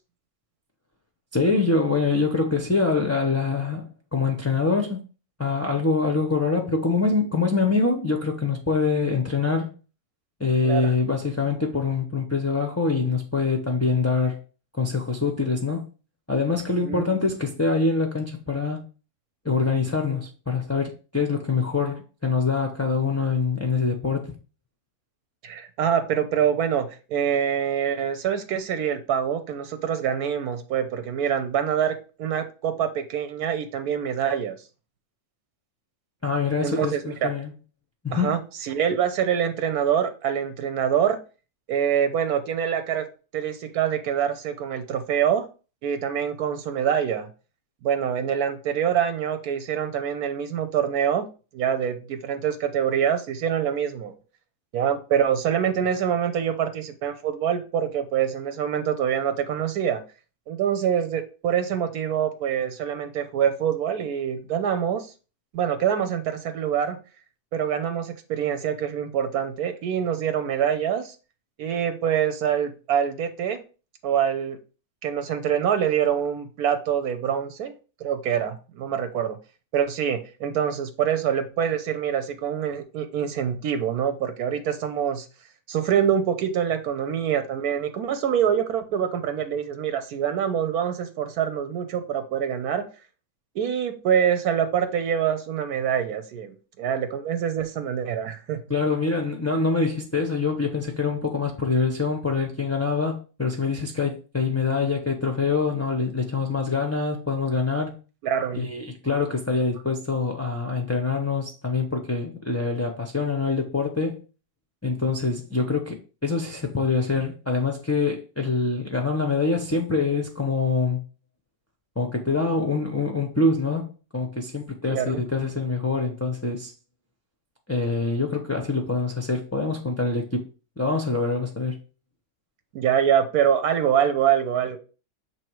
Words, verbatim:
Sí, yo, bueno, yo creo que sí, a, a la- como entrenador a- algo, algo cobrará, pero como es, como es mi amigo, yo creo que nos puede entrenar Claro. eh, básicamente por un, por un precio bajo y nos puede también dar consejos útiles, ¿no? Además que lo Ujú. importante es que esté ahí en la cancha para organizarnos, para saber qué es lo que mejor se nos da a cada uno en, en ese deporte. Ah, pero, pero bueno, eh, ¿sabes qué sería el pago? Que nosotros ganemos, pues, porque miran, van a dar una copa pequeña y también medallas. Ah, mira, eso, Entonces, eso está mira, bien. Ujú. ajá, si él va a ser el entrenador, al entrenador, eh, bueno, tiene la característica de quedarse con el trofeo y también con su medalla. Bueno, en el anterior año que hicieron también el mismo torneo, ya de diferentes categorías, hicieron lo mismo, ya, pero solamente en ese momento yo participé en fútbol porque pues en ese momento todavía no te conocía. Entonces, de- por ese motivo, pues solamente jugué fútbol y ganamos. Bueno, quedamos en tercer lugar, pero ganamos experiencia, que es lo importante, y nos dieron medallas. Y pues al, al D T o al que nos entrenó le dieron un plato de bronce, creo que era, no me recuerdo. Pero sí, entonces por eso le puedes decir, mira, así con un in- incentivo, ¿no? Porque ahorita estamos sufriendo un poquito en la economía también. Y como es su amigo, yo creo que va a comprender, le dices, mira, si ganamos, vamos a esforzarnos mucho para poder ganar y pues a la parte llevas una medalla, sí. Ya le convences de esa manera. Claro, mira, no, no me dijiste eso, yo, yo pensé que era un poco más por diversión, por ver quién ganaba, pero si me dices que hay, que hay medalla, que hay trofeo, no, le, le echamos más ganas, podemos ganar, y, Claro. y claro que estaría dispuesto a, a entrenarnos también porque le, le apasiona, ¿no? El deporte, entonces yo creo que eso sí se podría hacer, además que el ganar una medalla siempre es como, como que te da un, un, un plus, ¿no? Como que siempre te hace, Claro. te hace ser mejor, entonces... Eh, yo creo que así lo podemos hacer. Podemos juntar el equipo. Lo vamos a lograr, vamos a ver. Ya, ya, pero algo, algo, algo, algo.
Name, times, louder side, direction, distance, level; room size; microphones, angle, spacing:
voice 1, 1.3-5.0 5.4-9.7 10.4-14.4 14.8-15.8 16.3-18.9 19.4-24.3 36.2-37.5 38.0-38.3 98.7-108.0 108.5-114.2 114.8-121.0 122.0-126.7 127.7-130.4 130.8-131.8, left 4 dB, 15° left, 0.5 m, -25 dB
voice 2, 10.6-10.9 16.8-17.0 25.4-34.6 36.6-37.3 38.1-41.2 41.7-43.1 43.3-45.4 45.8-47.3 47.8-51.3 51.5-54.1 54.7-60.0 60.5-65.1 65.5-67.0 67.5-71.1 71.6-73.6 74.0-74.6 75.0-77.7 78.0-79.4 79.7-85.3 85.7-92.9 93.5-98.6 108.2-108.7 124.9-125.2 132.7-134.8, right 8 dB, 85° right, 1.2 m, -25 dB
6.9 x 3.1 x 4.6 m
omnidirectional pair, 1.6 m